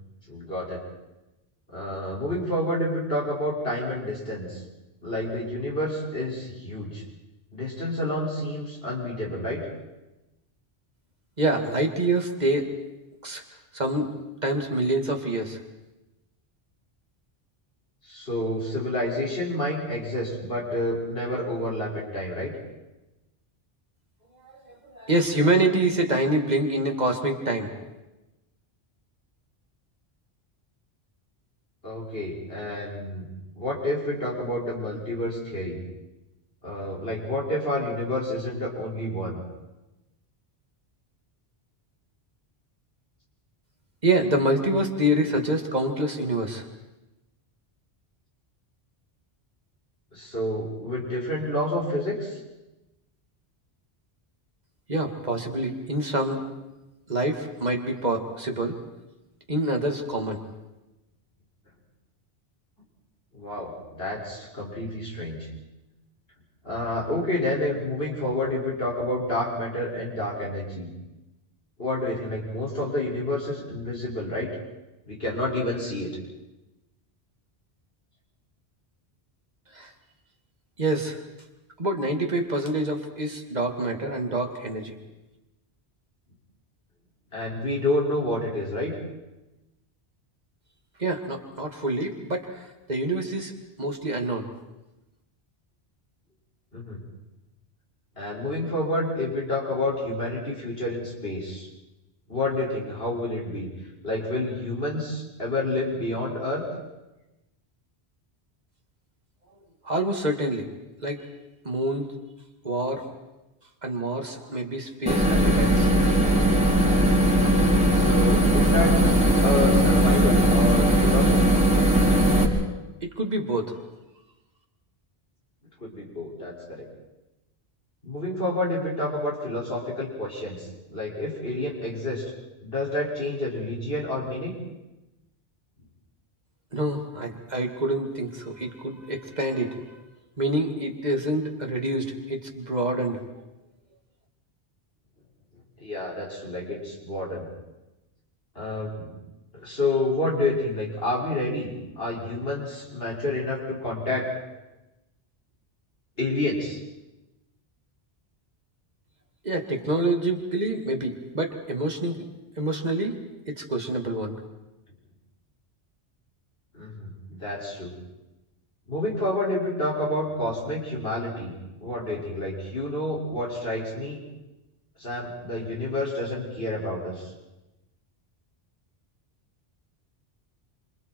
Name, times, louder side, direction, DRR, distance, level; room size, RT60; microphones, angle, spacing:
voice 1, 0.3-0.8 1.7-4.6 5.0-7.0 7.5-9.7 18.1-22.5 31.8-33.3 33.6-35.8 36.6-39.4 50.1-52.4 63.3-65.5 66.6-70.9 71.8-74.5 75.1-76.1 87.3-89.0 96.7-97.0 98.2-101.7 102.3-103.7 104.0-106.6 117.9-119.0 119.4-121.6 125.8-126.8 128.0-132.2 132.6-134.5 145.8-147.5 148.5-149.1 149.5-154.3 156.2-156.8 166.7-167.9 168.9-171.5 171.8-174.2 175.0-177.3, left 1 dB, 60° left, -4 dB, 6.5 m, -29 dB
voice 2, 11.4-12.7 13.2-13.4 13.7-14.1 14.4-15.6 24.7-27.9 44.0-46.6 54.9-56.5 57.1-58.8 59.5-60.4 79.7-79.9 80.8-81.2 81.8-84.9 91.0-93.5 93.8-94.5 109.8-110.7 111.0-111.3 111.6-112.1 112.6-113.0 113.8-115.9 123.0-123.7 136.7-140.0 140.4-143.2 159.4-162.2 162.6-163.2 163.5-164.4, right 1 dB, 40° right, 2 dB, 2.6 m, -26 dB
sound 1, 115.1-122.4, right 1 dB, 5° right, 4.6 m, -19 dB
28.5 x 27.0 x 4.7 m, 1.0 s
omnidirectional pair, 1.1 m